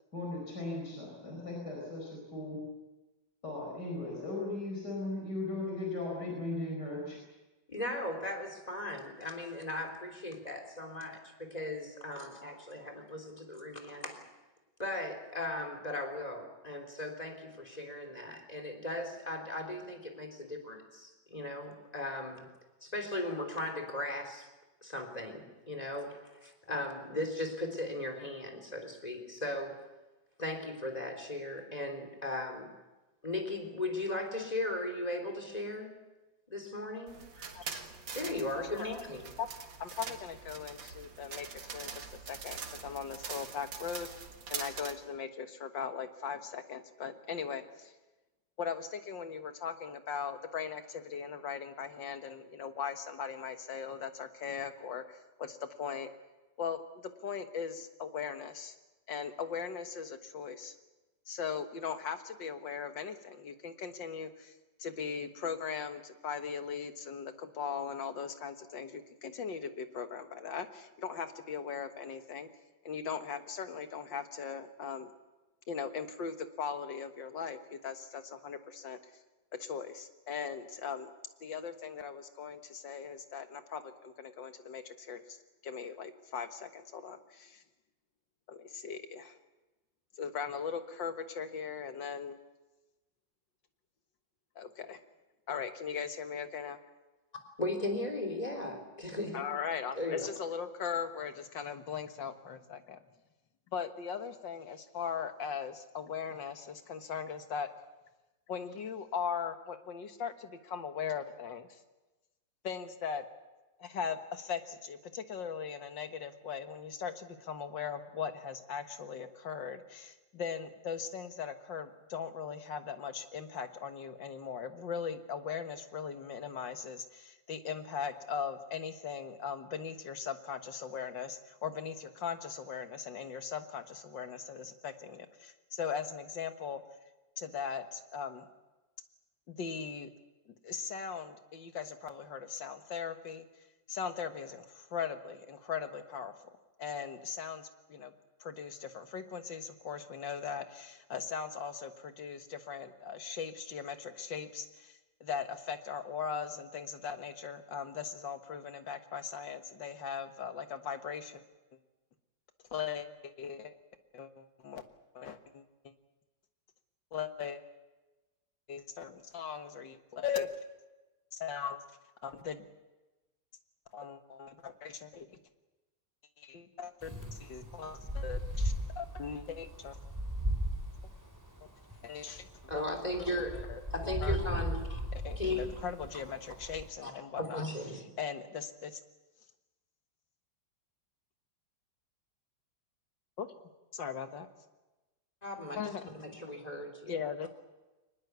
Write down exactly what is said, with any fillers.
going to change something. I think that's such a cool thought. Anyways, over to you, Summer. You were doing a good job. Didn't mean to interrupt you. You know, that was fun. I mean, and I appreciate that so much because um, actually I haven't listened to the room yet, but um, but I will. And so thank you for sharing that. And it does, I, I do think it makes a difference, you know, um, especially when we're trying to grasp something, you know, um, this just puts it in your hand, so to speak. So thank you for that share. And um, Nikki, would you like to share, or are you able to share this morning? There you are. Good morning. I'm probably going to go into the Matrix in just a second because I'm on this little back road and I go into the Matrix for about like five seconds. But anyway, what I was thinking when you were talking about the brain activity and the writing by hand and, you know, why somebody might say, oh, that's archaic, or what's the point? Well, the point is awareness, and awareness is a choice. So you don't have to be aware of anything. You can continue to be programmed by the elites and the cabal and all those kinds of things. You can continue to be programmed by that. You don't have to be aware of anything, and you don't have certainly don't have to, um, you know, improve the quality of your life. That's that's one hundred percent a choice. And um, the other thing that I was going to say is that, and I probably I'm going to go into the Matrix here. Just give me like five seconds. Hold on. Let me see. So around a little curvature here, and then. Okay. All right. Can you guys hear me okay now? We can hear you. Yeah. All right. It's just a little curve where it just kind of blinks out for a second. But the other thing, as far as awareness is concerned, is that when you are, when you start to become aware of things, things that have affected you, particularly in a negative way, when you start to become aware of what has actually occurred, then those things that occurred don't really have that much impact on you anymore. It really, awareness really minimizes the impact of anything um, beneath your subconscious awareness or beneath your conscious awareness and in your subconscious awareness that is affecting you. So as an example to that, um, the sound, you guys have probably heard of sound therapy. Sound therapy is incredibly, incredibly powerful. And sounds, you know, produce different frequencies. Of course, we know that. Uh, sounds also produce different uh, shapes, geometric shapes that affect our auras and things of that nature. Um, this is all proven and backed by science. They have uh, like a vibration play, play certain songs, or you play sounds, um, the on, on the vibration frequency is close to nature. Oh, I think you're. I think you're on. Incredible geometric shapes and, and whatnot. And this, this. Oh, sorry about that. Problem. I just wanted to make sure we heard you. Yeah. The,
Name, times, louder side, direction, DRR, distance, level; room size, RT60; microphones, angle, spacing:
voice 1, 0.1-2.6 3.4-7.2, left 2 dB, 60° left, -1 dB, 5.6 m, -37 dB
voice 2, 7.7-14.2 14.8-22.4 22.8-24.5 24.8-29.8 30.4-32.7 33.2-35.9 36.5-37.8 38.1-39.3 97.6-99.5 100.0-100.3 182.7-183.6 183.9-185.0 185.4-185.8 186.1-186.2 187.0-188.0 195.4-197.1, left 2 dB, 20° left, 3 dB, 3.6 m, -37 dB
sound 1, 37.1-44.9, right 5 dB, 85° right, 2.5 m, -44 dB
voice 3, 39.8-44.1 44.5-47.9 48.6-56.1 56.6-58.8 59.1-60.7 61.3-64.5 64.8-72.5 72.9-75.1 75.7-79.0 79.5-81.1 81.4-85.4 85.6-87.6 88.5-89.4 90.2-92.4 94.6-95.0 95.5-96.8 99.3-103.0 103.7-107.7 108.5-111.8 112.6-113.2 113.8-136.8 137.4-138.5 139.5-140.1 140.5-143.5 143.9-146.3 146.8-148.1 148.4-161.4 162.7-163.7 164.1-164.8 165.1-165.9 167.1-167.6 168.7-170.5 171.3-171.8 172.2-172.7 173.9-175.4 176.4-177.1 177.4-180.0 182.0-182.8 183.5-183.8 184.2-184.6 185.1-187.6 188.2-189.0 193.4-193.5 193.9-194.5 195.8-196.1 197.1-197.5, left 7 dB, 75° left, 8 dB, 2.2 m, -39 dB
Wind, 177.0-186.9, right 1 dB, 10° right, 4.0 m, -37 dB
23.5 x 20.5 x 8.2 m, 1.1 s
omnidirectional pair, 2.0 m